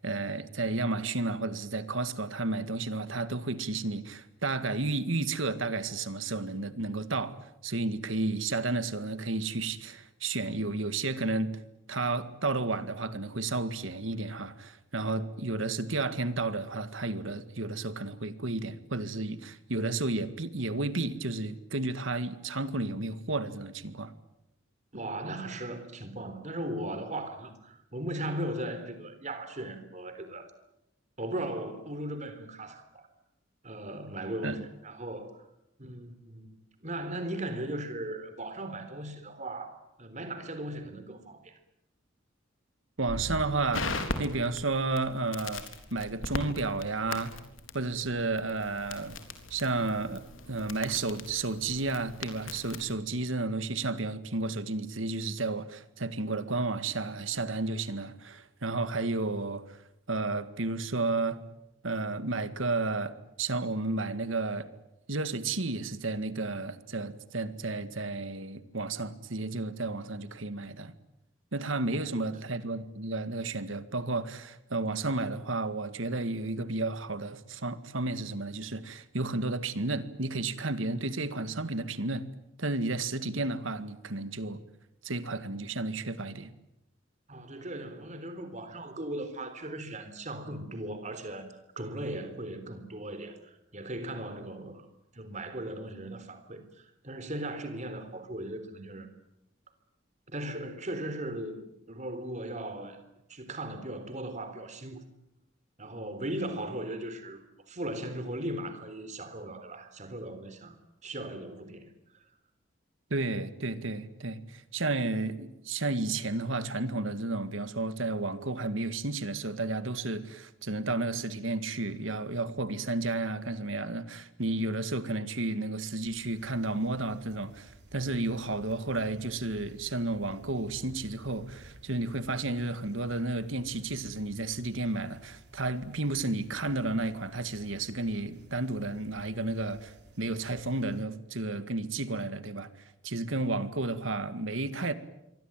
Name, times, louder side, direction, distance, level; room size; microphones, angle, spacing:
voice 1, 0.0-7.3 7.6-11.6 11.9-24.1 34.4-34.6 43.0-47.4 47.7-49.2 49.5-59.8 60.1-61.4 61.8-64.7 65.1-70.9 71.5-82.3 82.6-84.6 85.0-86.5 113.1-142.7 143.0-144.9, right 2 dB, 80° right, 1.9 m, -32 dB
voice 2, 24.9-30.5 31.2-33.1 33.6-35.4 35.8-41.6 72.1-72.5 87.3-94.9 95.1-99.1 100.3-103.0 103.3-105.1 105.8-111.9, right 1 dB, 35° right, 3.7 m, -38 dB
Crackle, 43.1-52.9, left 2 dB, 85° left, 3.8 m, -39 dB
sound 1, 126.0-141.1, right 1 dB, 60° right, 3.0 m, -55 dB
27.5 x 23.5 x 9.0 m
head